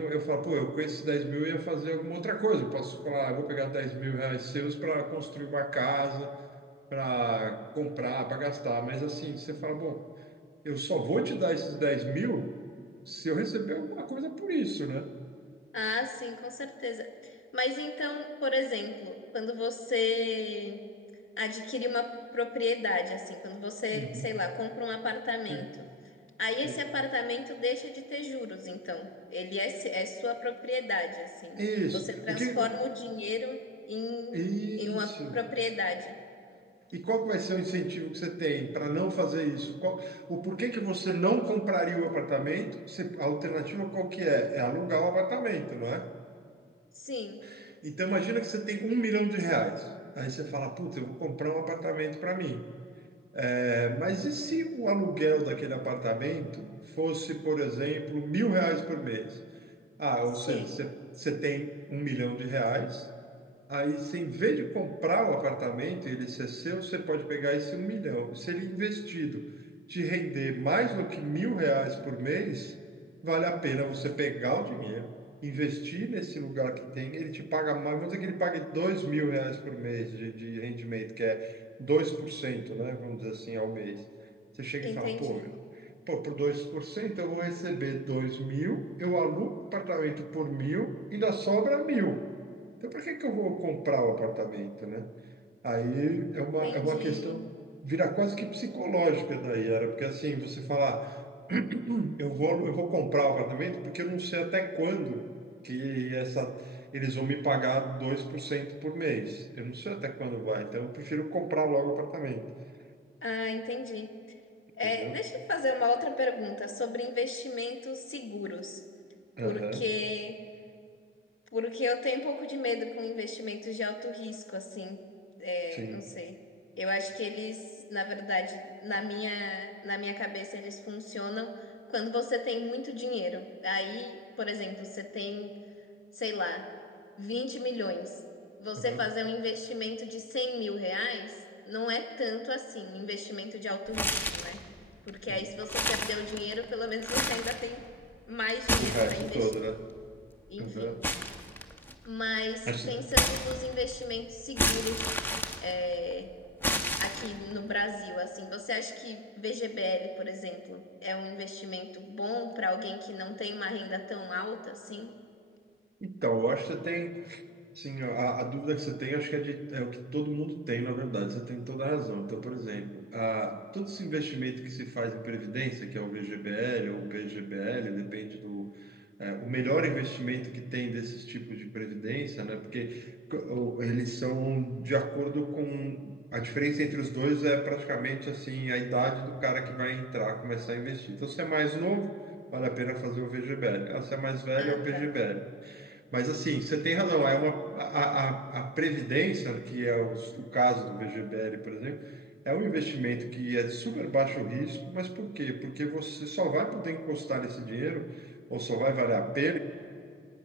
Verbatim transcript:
eu falo, pô, eu com esses dez mil eu ia fazer alguma outra coisa. Eu posso falar, eu vou pegar dez mil reais seus para construir uma casa, para comprar, para gastar. Mas assim, você fala, bom, eu só vou te dar esses dez mil se eu receber alguma coisa por isso, né? Ah, sim, com certeza. Mas então, por exemplo, quando você adquire uma propriedade, assim, quando você, sei lá, compra um apartamento, aí esse apartamento deixa de ter juros, então, ele é, é sua propriedade, assim. Isso. Você transforma Porque... o dinheiro em, em uma propriedade. E qual vai ser o incentivo que você tem para não fazer isso? Qual, o porquê que você não compraria o apartamento? Você, a alternativa qual que é? É alugar o apartamento, não é? Sim. Então imagina que você tem um milhão de reais. Aí você fala, putz, eu vou comprar um apartamento para mim. É, mas e se o aluguel daquele apartamento fosse, por exemplo, mil reais por mês? Ah, ou seja, você, você tem um milhão de reais. Aí, você, em vez de comprar o apartamento e ele ser seu, você pode pegar esse um milhão. Se ele investido te render mais do que mil reais por mês, vale a pena você pegar o dinheiro, investir nesse lugar que tem, ele te paga mais, vamos dizer que ele pague dois mil reais por mês de, de rendimento, que é dois por cento, né? Vamos dizer assim, ao mês. Você chega e fala, pô, pô, por dois por cento eu vou receber dois mil, eu alugo o apartamento por mil e ainda sobra mil. Então, por que que eu vou comprar o apartamento, né? Aí é uma, é uma questão, vira quase que psicológica daí, era, porque assim, você fala, eu vou, eu vou comprar o apartamento porque eu não sei até quando que essa, eles vão me pagar dois por cento por mês. Eu não sei até quando vai, então eu prefiro comprar logo o apartamento. Ah, entendi. É, deixa eu fazer uma outra pergunta sobre investimentos seguros, porque... Uhum. Porque eu tenho um pouco de medo com investimentos de alto risco, assim, é, não sei. Eu acho que eles, na verdade, na minha, na minha cabeça, eles funcionam quando você tem muito dinheiro. Aí, por exemplo, você tem, sei lá, vinte milhões. Você uhum. fazer um investimento de cem mil reais não é tanto assim, investimento de alto risco, né? Porque aí, se você perder o dinheiro, pelo menos você ainda tem mais dinheiro para investir. Todo, né? Enfim. Uhum. Mas pensando nos investimentos seguros é, aqui no Brasil, assim, você acha que V G B L, por exemplo, é um investimento bom para alguém que não tem uma renda tão alta, assim? Então, eu acho que você tem, assim, a, a dúvida que você tem, acho que é, de, é o que todo mundo tem, na verdade, você tem toda a razão. Então, por exemplo, a, todo esse investimento que se faz em previdência, que é o V G B L ou o P G B L, depende do... É, o melhor investimento que tem desses tipos de previdência, né? Porque eles são de acordo com... A diferença entre os dois é praticamente assim, a idade do cara que vai entrar, começar a investir. Então, se é mais novo, vale a pena fazer o V G B L. Se é mais velho, é o P G B L. Mas assim, você tem razão, é uma, a, a, a previdência, que é o, o caso do V G B L, por exemplo, é um investimento que é de super baixo risco. Mas por quê? Porque você só vai poder encostar nesse dinheiro, ou só vai valer a pena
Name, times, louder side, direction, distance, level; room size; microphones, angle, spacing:
voice 1, 0.0-6.4 6.9-10.0 10.6-12.5 13.1-15.1 23.9-24.3 25.5-25.6 26.6-26.8 31.6-32.7 34.3-35.4 36.9-46.1 47.4-49.9 50.1-52.7 53.3-59.4 60.0-63.1 63.7-69.4 69.9-72.7 73.2-75.1 75.4-84.0 84.6-85.5 86.1-92.2 92.8-95.1 95.6-97.5 97.8-101.2 101.5-105.3 105.6-112.5 115.0-115.1 119.4-119.8 125.7-126.0 138.9-139.0 145.4-145.5 148.8-149.8 150.6-151.0 152.7-152.9 166.0-167.4 167.8-192.1 192.5-202.2 202.5-209.6, right 2 dB, 50° right, 1.2 m, -31 dB
voice 2, 15.7-20.8 21.4-25.9 26.4-31.6 31.9-34.4 34.8-36.1 47.0-47.4 60.5-60.7 84.8-85.5 96.6-97.4 113.2-114.1 114.8-118.8 119.4-120.4 121.5-125.0 125.4-126.4 126.8-127.6 127.9-131.5 131.9-135.6 136.2-136.7 137.2-138.1 138.6-141.3 141.7-144.6 145.1-147.8 148.3-149.5 150.5-151.0 152.1-155.1 155.6-156.3 157.0-165.1 194.6-195.1, left 3 dB, 75° left, 1.9 m, -33 dB
sound 1, 143.9-144.6 145.1-145.2 145.6-146.6 147.0-147.7 148.5-149.5 151.0-152.1 153.1-153.9 154.6-156.1 156.6-157.5, left 1 dB, 10° left, 1.7 m, -30 dB
26.0 x 17.5 x 9.7 m
wide cardioid pair, 50°, 21 cm